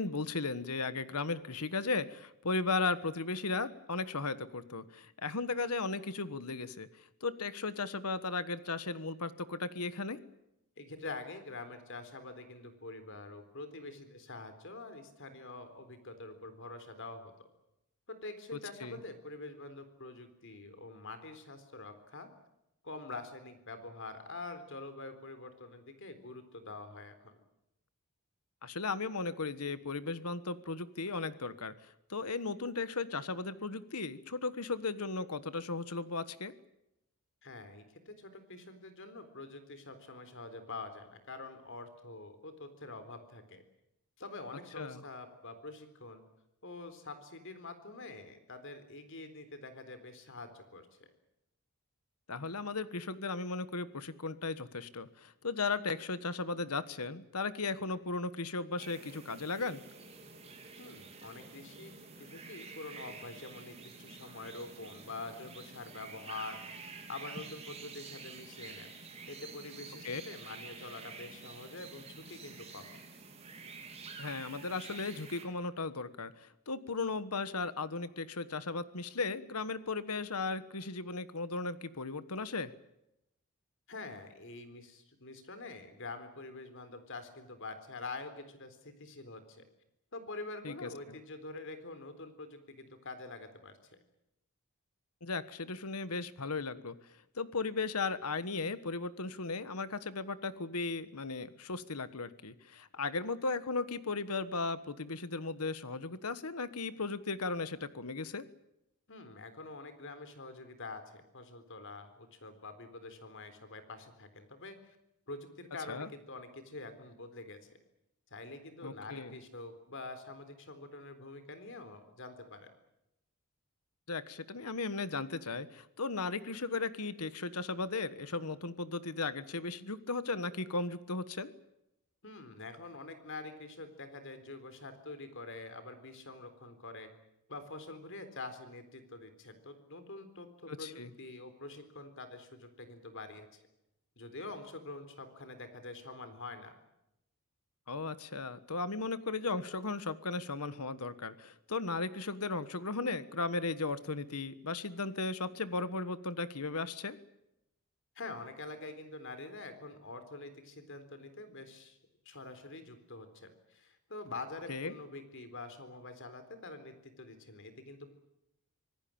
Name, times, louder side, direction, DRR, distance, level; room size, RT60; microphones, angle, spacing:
voice 1, 0.0-6.9 7.2-10.2 18.8-19.0 28.6-36.5 44.8-45.0 52.3-59.8 70.0-70.2 74.2-82.7 90.6-90.9 95.2-96.9 97.3-108.5 115.9-116.1 118.8-119.3 124.1-131.5 140.7-141.1 147.9-157.2 164.7-164.9, left 3 dB, 90° left, 14 dB, 1.4 m, -36 dB
voice 2, 10.8-17.3 18.1-22.3 22.8-27.4 37.4-43.6 44.2-46.2 46.6-51.1 60.8-66.6 67.1-68.9 69.3-73.0 83.9-89.6 90.1-94.0 109.1-115.0 115.3-117.6 118.3-122.7 132.2-137.1 137.5-143.5 144.2-146.7 158.2-162.0 162.3-168.1, left 3 dB, 60° left, 10 dB, 4.0 m, -46 dB
sound 1, 58.8-75.5, right 4 dB, 30° right, 4.0 m, -49 dB
26.0 x 19.0 x 8.8 m, 0.85 s
head